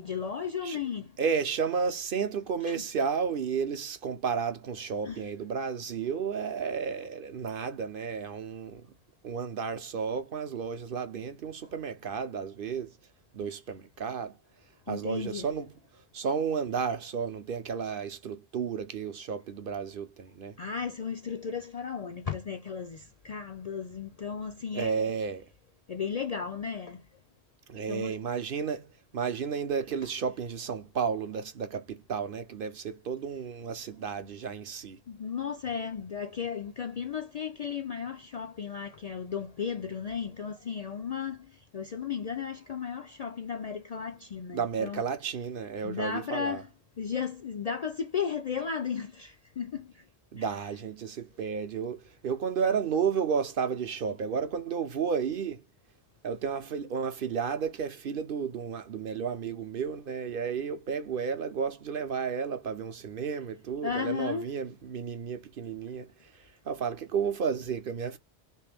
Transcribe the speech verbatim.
de loja ou nem? É, chama centro comercial e eles, comparado com o shopping aí do Brasil, é nada, né? É um, um andar só com as lojas lá dentro e um supermercado, às vezes, dois supermercados. As Entendi. lojas só, no, só um andar só, não tem aquela estrutura que os shoppings do Brasil tem, né? Ah, são estruturas faraônicas, né? Aquelas escadas, então, assim, é, é, é bem legal, né? É, então, imagina... Imagina ainda aqueles shoppings de São Paulo, da, da capital, né? Que deve ser toda uma cidade já em si. Nossa, é. Aqui em Campinas tem aquele maior shopping lá, que é o Dom Pedro, né? Então, assim, é uma... Eu, se eu não me engano, eu acho que é o maior shopping da América Latina. Da América então, Latina, é, eu já ouvi pra, falar. Já, dá pra se perder lá dentro. Dá, a gente se perde. Eu, eu, quando eu era novo, eu gostava de shopping. Agora, quando eu vou aí... Eu tenho uma, uma filhada que é filha do, do, do melhor amigo meu, né? E aí eu pego ela, gosto de levar ela pra ver um cinema e tudo. Uhum. Ela é novinha, menininha, pequenininha. Eu falo, o que, que eu vou fazer com a minha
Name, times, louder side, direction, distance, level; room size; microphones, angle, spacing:
voice 1, 0.0-1.2 2.6-2.8 5.0-5.2 11.6-11.7 14.9-15.5 20.6-25.1 25.9-27.1 27.9-28.1 35.1-45.0 45.8-46.7 47.0-50.0 50.4-50.5 63.8-64.5, left 6 dB, 50° left, 0.4 m, -35 dB
voice 2, 1.2-8.8 9.2-12.9 13.3-14.3 14.9-15.7 16.1-20.5 24.7-25.4 27.7-35.0 44.5-46.6 50.3-55.6 56.2-66.1 66.7-68.2, right 6 dB, 60° right, 0.9 m, -32 dB
3.2 x 3.2 x 3.4 m
omnidirectional pair, 1.1 m